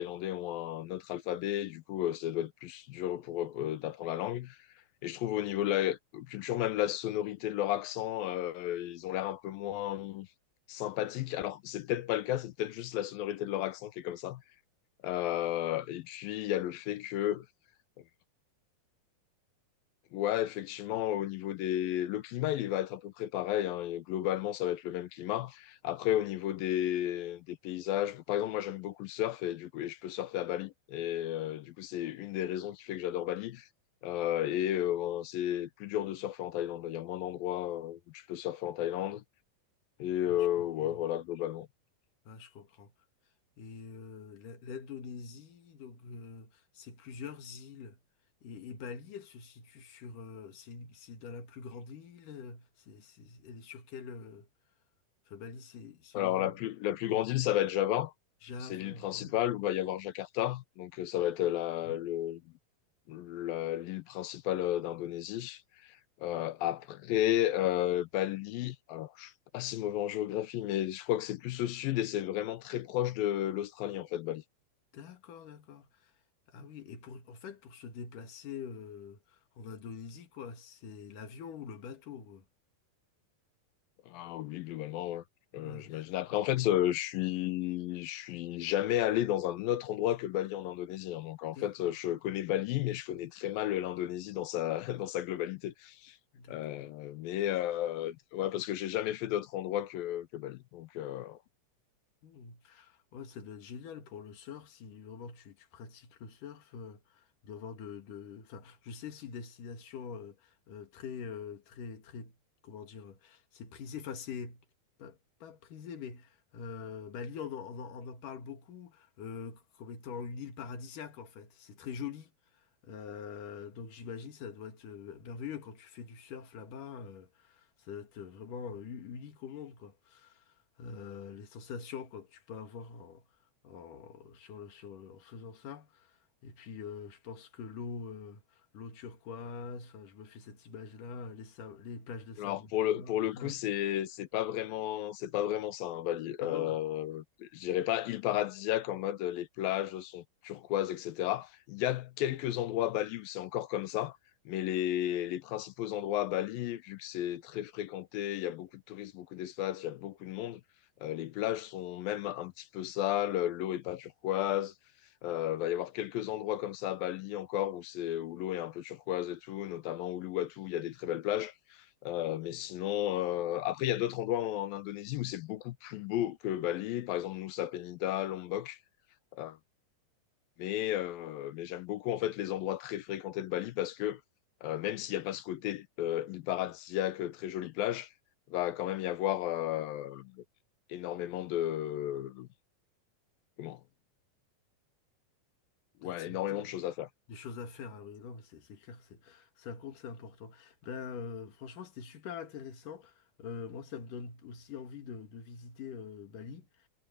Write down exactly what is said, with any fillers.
néerlandais ont un autre alphabet, du coup, euh, ça doit être plus dur pour eux euh, d'apprendre la langue. Et je trouve au niveau de la culture, même la sonorité de leur accent, euh, ils ont l'air un peu moins sympathiques. Alors, c'est peut-être pas le cas, c'est peut-être juste la sonorité de leur accent qui est comme ça. Euh, et puis, il y a le fait que, ouais, effectivement, au niveau des... Le climat, il va être à peu près pareil, hein, et globalement, ça va être le même climat. Après, au niveau des, des paysages, par exemple, moi, j'aime beaucoup le surf et, du coup, et je peux surfer à Bali. Et euh, du coup, c'est une des raisons qui fait que j'adore Bali. Euh, et euh, c'est plus dur de surfer en Thaïlande. Il y a moins d'endroits euh, où tu peux surfer en Thaïlande. Et Ouais, je euh, ouais, comprends. voilà, globalement. Ouais, je comprends. Et euh, la- l'Indonésie, donc euh, c'est plusieurs îles. Et, et Bali, elle se situe sur, euh, c'est c'est dans la plus grande île. euh, C'est, c'est- elle est sur quelle euh, Enfin, Bali, c'est c'est Alors, la une plus, la plus grande île, ça va être Java. C'est l'île Java, d'accord. principale où va y avoir Jakarta. Donc, euh, ça va être la, Ouais. le, la- l'île principale euh, d'Indonésie. Euh, après, euh, Bali, alors je suis pas si mauvais en géographie, mais je crois que c'est plus au sud et c'est vraiment très proche de l'Australie, en fait, Bali. D'accord, d'accord. Ah oui, et pour, en fait, pour se déplacer euh, en Indonésie, quoi, c'est l'avion ou le bateau. Ah oui, globalement, ouais. Euh, Ouais. j'imagine. Après, en fait, euh, je suis, je suis jamais allé dans un autre endroit que Bali en Indonésie, hein. Donc, en fait, euh, D'accord, je connais Bali, mais je connais très mal l'Indonésie dans sa, dans sa globalité. d'accord. Euh, mais euh, ouais, parce que j'ai jamais fait d'autre endroit que, que Bali. Donc, euh, Hmm. Ouais, ça doit être génial pour le surf. Si vraiment tu, tu pratiques le surf, euh, il doit y avoir de, de... Enfin, je sais que c'est une destination euh, euh, très, euh, très, très... Comment dire? C'est prisé. Enfin, c'est pas, pas prisé, mais euh, Bali, on en, on en- on en parle beaucoup euh, comme étant une île paradisiaque, en fait. C'est très joli. Euh, donc j'imagine ça doit être euh, merveilleux quand tu fais du surf là-bas. Euh, ça doit être vraiment euh, u- unique au monde, quoi. Euh, les sensations que tu peux avoir en, en- sur, le- sur, le- en faisant ça. Et puis euh, je pense que l'eau euh, l'eau turquoise, enfin, je me fais cette image-là, les, sa- les plages de alors sable pour le pour blanc. le coup c'est c'est pas vraiment c'est pas vraiment ça, hein, Bali. Ah bon? Euh, je dirais pas île paradisiaque en mode les plages sont turquoises et cetera. Il y a quelques endroits à Bali où c'est encore comme ça, mais les les principaux endroits à Bali, vu que c'est très fréquenté, il y a beaucoup de touristes, beaucoup d'espace, il y a beaucoup de monde. Euh, les plages sont même un petit peu sales, l'eau est pas turquoise. Euh, va y avoir quelques endroits comme ça à Bali encore où c'est où l'eau est un peu turquoise et tout, notamment Uluwatu, il y a des très belles plages. Euh, mais sinon, euh, après, il y a d'autres endroits en, en Indonésie où c'est beaucoup plus beau que Bali, par exemple Nusa Penida, Lombok. Euh, mais euh, mais j'aime beaucoup en fait les endroits très fréquentés de Bali parce que euh, même s'il n'y a pas ce côté euh, île paradisiaque, très jolie plage, va quand même y avoir euh, énormément de comment? Ouais, énormément de D'activités? choses à faire. Des choses à faire, ah oui, non, mais c'est c'est clair, c'est, ça compte, c'est important. Ben, euh, franchement, c'était super intéressant. Euh, moi, ça me donne aussi envie de, de visiter euh, Bali.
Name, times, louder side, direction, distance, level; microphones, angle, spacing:
voice 1, 0.0-4.6 5.0-10.3 10.7-14.4 15.0-17.5 20.1-33.7 34.0-39.2 40.0-41.7 56.1-58.1 58.6-62.4 63.1-65.6 66.2-74.4 84.1-85.2 85.5-96.2 96.5-101.4 142.4-154.2 154.5-160.6 161.0-164.7 165.2-178.8 179.3-179.6 180.6-184.2 184.6-188.1 188.5-190.4 190.9-192.5 193.6-193.8 196.0-197.1, left 13 dB, 90° left, 2.7 m, -33 dB
voice 2, 40.2-41.0 42.3-42.9 43.6-48.0 48.4-54.5 55.3-56.6 57.0-57.2 58.4-59.5 61.9-62.0 74.9-76.1 76.5-82.4 85.6-86.0 91.5-91.9 96.3-96.9 102.2-112.4 112.6-114.6 115.0-122.3 122.8-133.2 133.6-143.6 146.4-146.8 196.0-196.7 197.3-206.7, left 6 dB, 70° left, 3.5 m, -45 dB
omnidirectional pair, 4.1 m